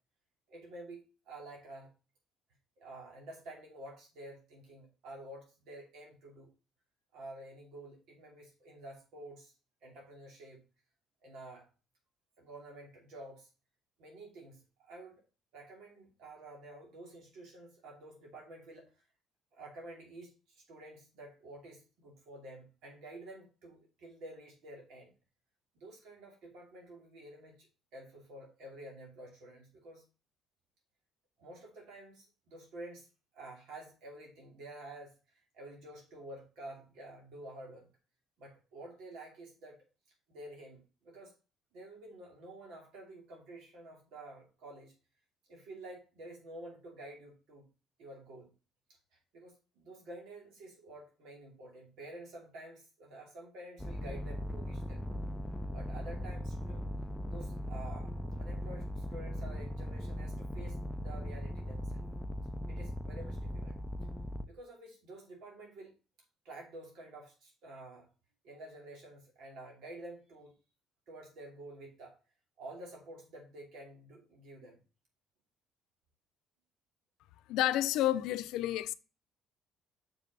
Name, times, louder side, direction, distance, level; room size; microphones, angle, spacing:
voice 1, 0.5-1.9 2.8-6.5 7.1-9.5 9.8-10.6 11.2-11.7 12.4-13.5 14.0-15.2 15.5-19.0 19.5-25.1 25.7-30.0 31.4-33.1 33.3-35.2 35.5-37.9 38.4-39.8 40.3-41.3 41.7-45.0 45.5-47.7 48.0-48.5 49.3-55.2 55.7-56.9 57.3-62.0 62.7-63.8 64.4-65.9 66.4-68.1 68.4-70.5 71.1-72.2 72.6-74.8, right 1 dB, 75° right, 2.8 m, -50 dB
sound 1, 53.8-64.4, equal, 5° left, 0.5 m, -39 dB
voice 2, 77.5-78.9, left 13 dB, 90° left, 0.6 m, -30 dB
7.0 x 5.3 x 3.9 m
cardioid pair, 150°, 0 cm